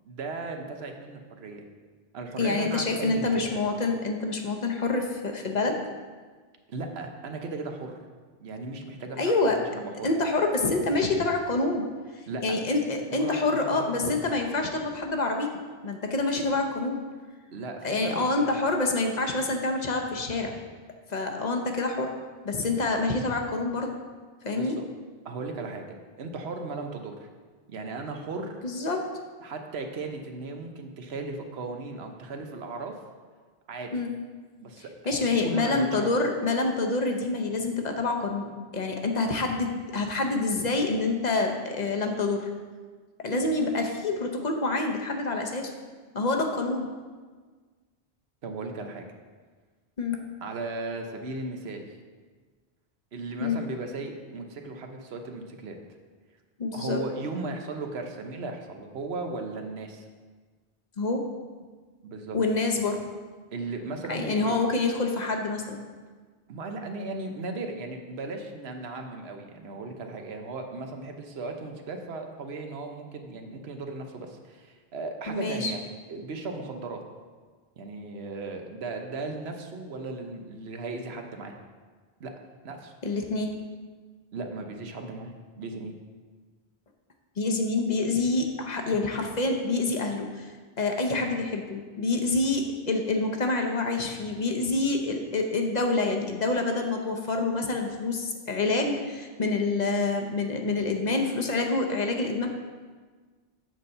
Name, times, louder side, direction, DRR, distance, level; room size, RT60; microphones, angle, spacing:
voice 1, 0.0-1.6 2.1-3.5 6.7-8.0 8.4-10.1 12.3-12.6 13.1-14.2 17.5-18.5 24.5-24.8 25.2-27.3 27.7-28.6 29.4-33.0 33.7-33.9 34.6-36.1 48.4-49.1 50.4-51.8 53.1-55.8 56.7-60.1 62.0-62.4 63.5-64.6 66.5-75.8 76.1-77.0 77.8-81.5 82.2-82.3 82.6-82.9 84.3-85.3 85.6-85.9, right 3 dB, 90° right, 4 dB, 1.1 m, -36 dB
voice 2, 2.4-5.8 9.2-9.6 10.0-15.5 15.8-17.0 17.8-20.6 21.1-22.1 22.4-24.0 24.4-24.8 28.6-29.0 33.9-34.1 34.8-42.5 43.2-45.7 46.1-46.9 50.0-50.2 53.4-53.6 56.6-57.0 61.0-61.2 62.3-63.0 64.1-65.8 75.3-75.7 83.0-83.6 87.4-90.5 90.8-102.5, left 3 dB, 45° left, 3 dB, 0.9 m, -27 dB
7.8 x 4.1 x 6.5 m, 1.5 s
omnidirectional pair, 1.0 m